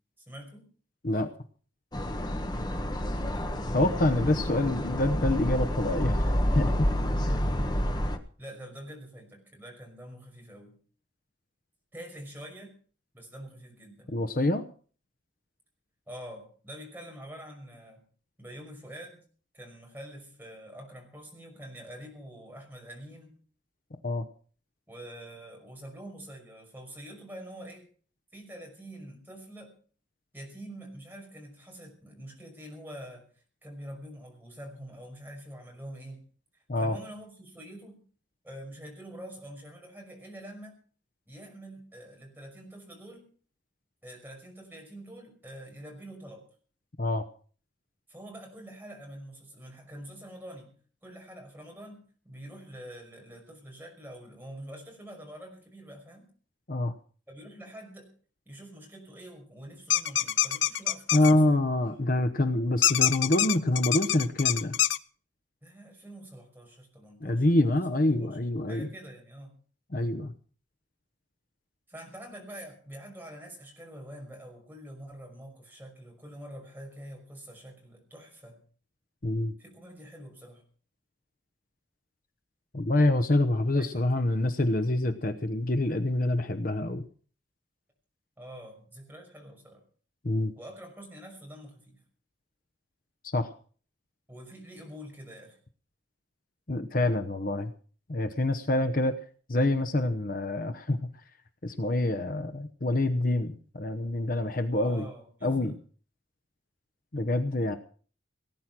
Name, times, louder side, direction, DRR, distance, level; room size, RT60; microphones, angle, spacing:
voice 1, 0.3-0.7 3.0-3.7 8.4-10.8 11.9-12.7 13.1-14.2 16.1-18.0 18.4-19.2 19.5-23.3 24.9-27.8 28.3-29.7 30.3-33.3 33.6-36.2 36.8-38.0 38.4-40.8 41.3-43.3 44.0-46.4 48.1-50.7 51.0-56.3 57.3-58.1 58.5-61.6 65.6-67.4 67.9-68.4 68.7-69.6 71.9-78.6 79.6-80.6 83.7-84.0 88.4-89.8 90.5-92.0 94.3-95.6 104.7-105.7, right 1 dB, 10° right, 1 dB, 5.7 m, -46 dB
sound 1, 1.9-8.2, equal, 20° left, 1.3 m, -29 dB
voice 2, 3.7-6.9 7.2-7.5 14.1-14.6 24.0-24.2 36.7-36.9 47.0-47.2 56.7-56.9 61.1-64.8 67.2-68.9 69.9-70.3 79.2-79.5 82.7-87.0 90.2-90.5 93.3-93.5 96.7-97.7 98.1-99.1 99.5-101.0 101.6-105.0 105.4-105.7 107.1-107.8, left 1 dB, 45° left, 9 dB, 0.9 m, -26 dB
squeaky toy, 59.9-61.3 62.8-65.0, left 12 dB, 85° left, 0.7 m, -25 dB
18.5 x 10.5 x 6.1 m, 0.43 s
head